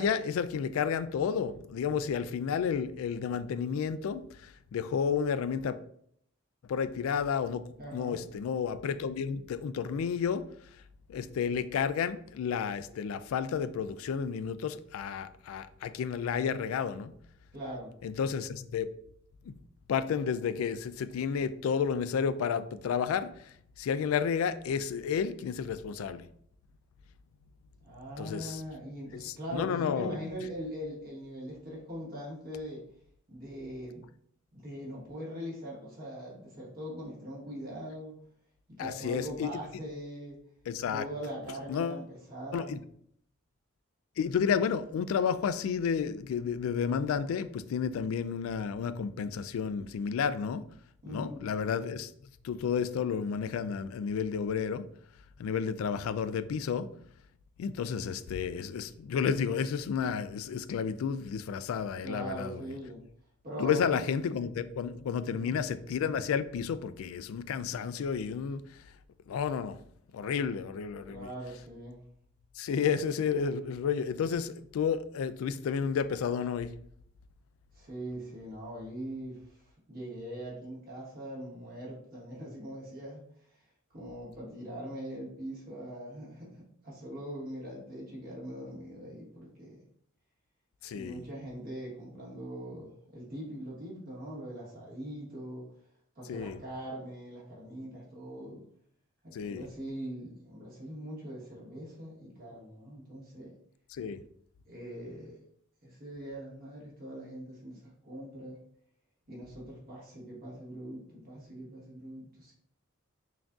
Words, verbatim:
es al quien le cargan todo. Digamos, si al final el, el de mantenimiento dejó una herramienta por ahí tirada o no, no, este, no apretó bien un, un tornillo, este, le cargan la, este, la falta de producción en minutos a, a, a quien la haya regado, ¿no? Claro. Entonces, este, parten desde que se, se tiene todo lo necesario para trabajar. Si alguien la riega, es él quien es el responsable. Entonces, ah, entonces claro, no, no, no. Me imagino el, el, el nivel de estrés constante de, de, de no poder realizar, o sea, de hacer todo con extremo cuidado. Y que así es. Y, pase, y, exacto. Toda la carga no, pesada. No, y, y tú dirías, bueno, un trabajo así de, de, de demandante, pues tiene también una, una compensación similar, ¿no? ¿No? Uh-huh. La verdad es, tú, todo esto lo manejan a, a nivel de obrero, a nivel de trabajador de piso. Y entonces, este, es, es, yo les digo, eso es una es, esclavitud disfrazada, eh, la verdad. Sí. Pero, tú ves a la gente cuando, te, cuando, cuando termina, se tiran hacia el piso porque es un cansancio y un... No, no, no. Horrible, horrible, horrible. Claro, sí. Sí, ese es el, el, el rollo. Entonces, tú eh, tuviste también un día pesadón hoy. Sí, sí, no, hoy llegué aquí en casa muerto también, así como decía, como para tirarme ahí al piso a, a solo mirar el techo y quedarme dormido ahí, porque sí. Hay mucha gente comprando el típico, lo típico, ¿no? Lo del asadito, para hacer sí. La carne, las carnitas, todo. Aquí sí. en, Brasil, en Brasil es mucho de cerveza y carne, ¿no? Entonces, sí. eh, ese Día de las Madres, toda la gente haciendo esas compras y nosotros pase que pase producto, pase que pase producto.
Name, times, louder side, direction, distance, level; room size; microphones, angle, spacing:
voice 1, 0.0-5.8 6.6-7.6 7.9-10.5 11.1-17.1 18.0-18.9 19.4-19.6 19.9-26.3 28.2-28.6 29.1-30.2 38.8-39.5 40.7-41.1 41.7-42.0 42.5-42.8 44.2-50.7 51.1-52.1 52.4-54.9 55.4-56.9 57.6-62.6 63.6-68.8 69.3-69.8 70.1-71.3 72.6-76.7 90.8-91.2 96.3-96.6 99.3-99.6 103.9-104.2, left 6 dB, 80° left, 0.3 m, -31 dB
voice 2, 7.8-8.2 17.5-17.9 27.8-32.8 33.3-34.1 34.5-38.1 38.8-40.4 40.9-42.8 51.0-51.4 62.0-63.0 63.4-64.0 65.3-65.6 71.1-72.0 77.7-83.6 83.9-89.8 90.8-95.6 96.1-98.6 99.2-103.5 104.7-105.4 105.8-108.6 109.3-112.5, right 1 dB, 45° right, 1.5 m, -42 dB
5.8 x 2.6 x 2.4 m
head